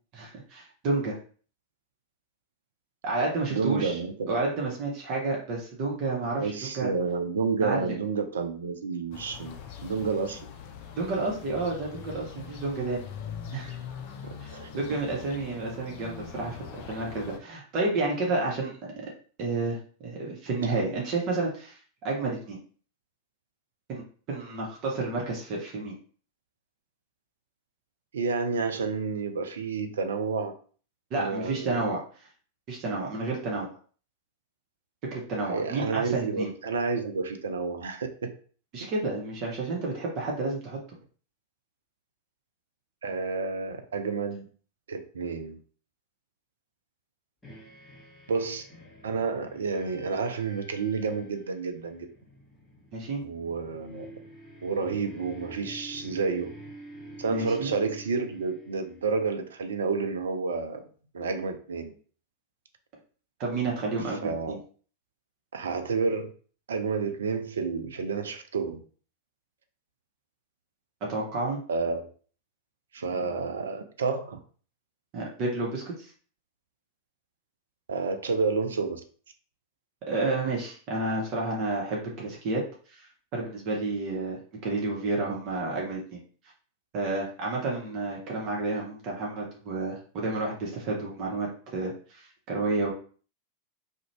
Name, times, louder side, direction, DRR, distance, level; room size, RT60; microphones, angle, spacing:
voice 1, 0.1-1.2 3.0-4.0 4.3-6.9 7.6-8.0 11.0-13.0 13.5-13.7 14.4-19.1 19.4-19.8 20.0-22.6 23.9-24.0 24.3-25.9 31.1-32.0 32.7-33.7 35.1-36.5 38.7-40.8 52.9-53.2 57.3-57.7 63.4-64.6 71.0-71.6 75.1-76.1 80.1-82.6 82.9-83.1 83.3-86.2 86.9-92.9, right 3 dB, 40° right, -3 dB, 0.7 m, -30 dB
voice 2, 3.5-4.4 6.4-9.5 9.8-10.4 14.3-14.7 28.1-30.5 31.2-31.9 35.4-38.3 43.0-44.4 44.9-45.6 48.3-48.6 49.0-52.1 53.2-54.1 54.6-56.5 57.2-60.8 61.1-61.9 64.2-64.6 65.5-66.3 66.7-68.8 71.7-72.1 72.9-74.4 77.9-79.0, right 4 dB, 65° right, 7 dB, 0.4 m, -30 dB
sound 1, 9.1-17.4, left 7 dB, 45° left, 0.4 m, -42 dB
sound 2, 47.4-59.5, right 1 dB, 15° left, 1.0 m, -48 dB
2.5 x 2.1 x 3.0 m, 0.43 s
figure-of-eight pair, 90°, 0 cm